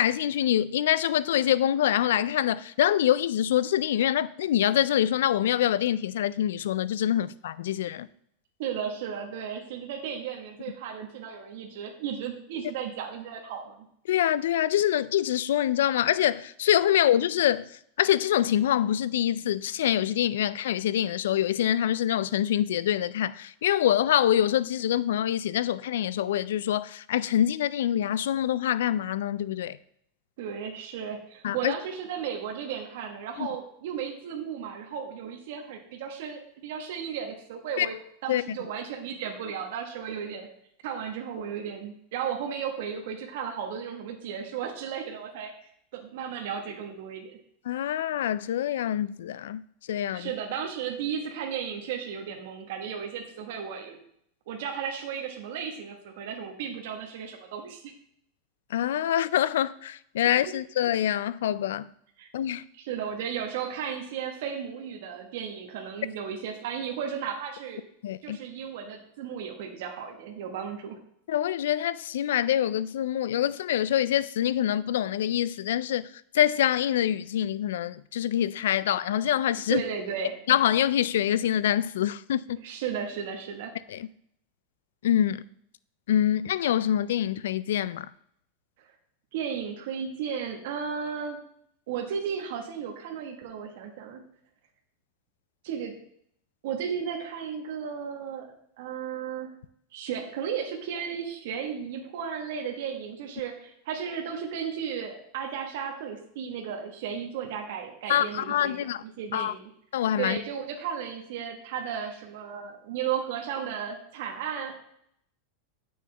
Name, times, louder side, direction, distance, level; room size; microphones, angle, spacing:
voice 1, 0.0-8.1 14.1-29.8 31.4-31.7 33.4-33.5 37.8-37.9 38.3-38.6 47.7-50.3 58.7-61.9 62.3-62.6 68.0-68.4 71.3-76.1 76.3-79.8 80.5-82.6 83.9-84.1 85.0-85.4 86.1-88.1 108.1-109.0 109.3-109.5 109.9-110.4, left 11 dB, 85° left, 0.4 m, -25 dB
voice 2, 8.6-13.8 30.4-38.0 38.2-40.5 40.8-45.5 45.9-47.3 50.1-54.0 54.5-57.9 62.2-62.3 62.8-67.8 68.2-71.0 79.7-80.3 82.5-83.7 89.3-91.4 91.9-94.2 95.6-95.9 96.6-99.5 99.9-108.8 109.2-109.6 110.2-114.8, right 7 dB, 65° right, 1.4 m, -34 dB
8.8 x 6.3 x 3.4 m
supercardioid pair, 155°, 0 cm